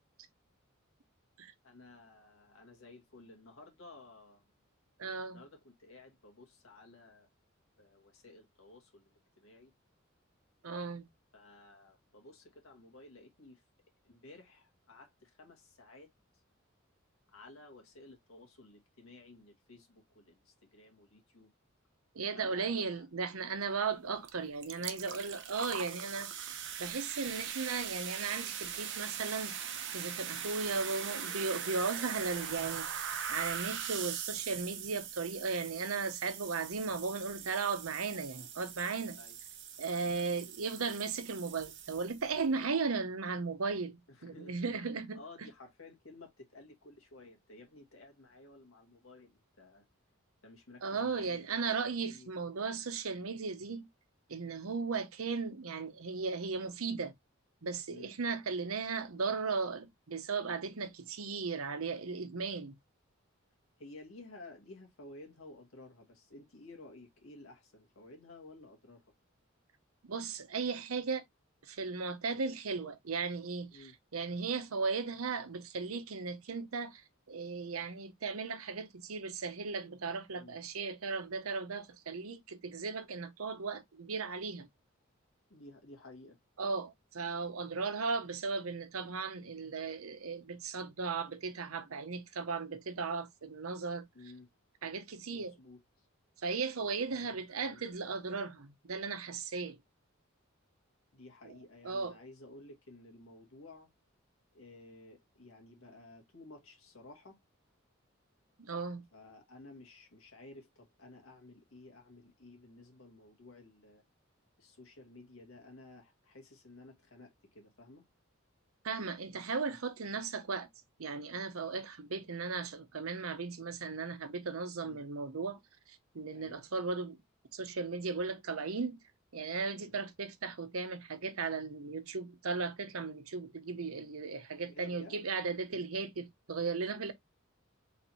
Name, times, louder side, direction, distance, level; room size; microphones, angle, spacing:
voice 1, 1.6-4.5 5.3-7.3 7.8-9.7 11.3-13.6 14.0-16.1 17.3-21.5 22.3-23.1 24.7-25.0 30.2-30.4 38.3-38.5 39.1-39.4 39.9-40.3 44.1-44.7 45.1-49.8 50.4-51.5 52.0-52.3 57.9-58.1 63.8-69.1 73.7-73.9 80.3-80.6 85.5-86.4 94.1-94.5 95.3-96.1 97.1-97.8 101.1-103.9 104.5-107.4 109.1-114.0 114.6-118.1 120.1-120.3 124.8-125.0 126.3-126.6 129.8-130.0 134.7-135.2, left 2 dB, 75° left, 1.9 m, -54 dB
voice 2, 5.0-5.4 10.6-11.1 22.1-29.6 29.9-39.2 39.8-45.2 50.8-53.9 54.3-57.1 57.6-62.8 70.0-71.2 71.7-77.0 77.3-84.7 86.6-94.0 94.8-95.6 96.4-99.8 101.8-102.2 108.6-109.0 118.8-120.7 121.0-125.6 126.1-127.2 127.5-129.0 129.3-137.1, right 4 dB, 85° right, 0.8 m, -36 dB
sound 1, 24.2-24.3 24.6-42.4, right 8 dB, 60° right, 0.9 m, -41 dB
4.5 x 3.9 x 2.7 m
head